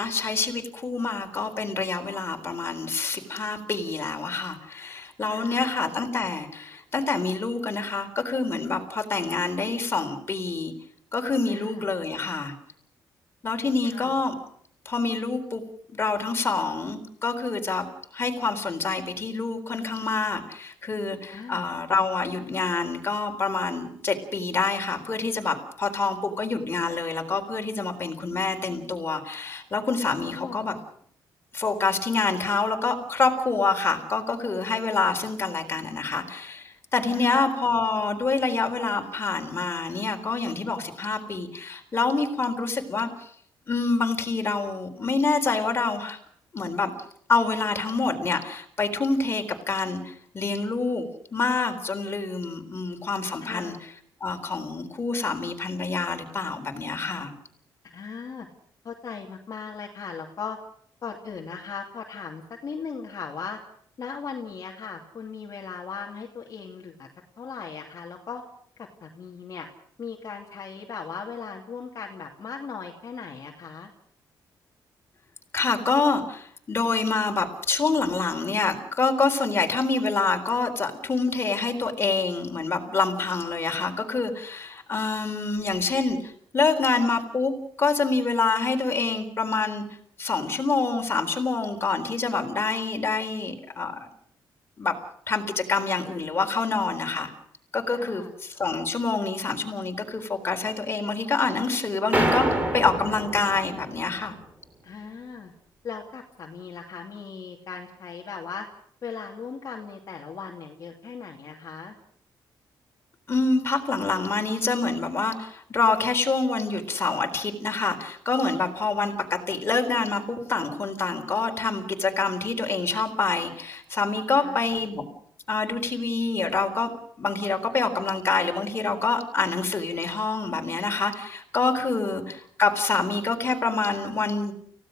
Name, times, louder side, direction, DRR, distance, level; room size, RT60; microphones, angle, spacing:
voice 1, 0.0-10.7 11.1-12.5 13.4-14.3 14.8-15.6 15.9-17.9 18.1-30.8 31.5-43.3 43.7-46.2 46.5-46.9 47.3-53.8 54.2-57.3 75.5-87.5 87.8-89.8 90.2-94.1 94.8-94.9 95.3-97.3 97.7-104.3 113.3-125.1 125.5-126.9 127.2-134.5, left 4 dB, 30° left, 4 dB, 4.0 m, -26 dB
voice 2, 5.3-5.7 11.5-11.9 13.8-14.1 21.3-21.7 30.2-30.7 37.1-37.4 53.4-53.8 57.8-58.5 58.8-60.6 61.0-63.6 64.0-67.1 67.4-68.4 68.8-69.7 70.0-73.9 97.9-98.3 104.8-105.5 105.8-108.7 109.0-112.0 124.3-124.8 131.9-132.3, left 6 dB, 45° left, 0 dB, 2.6 m, -38 dB
sound 1, 102.1-104.1, right 1 dB, 20° right, 4.7 m, -26 dB
30.0 x 16.5 x 6.4 m, 0.63 s
cardioid pair, 130°, 8 cm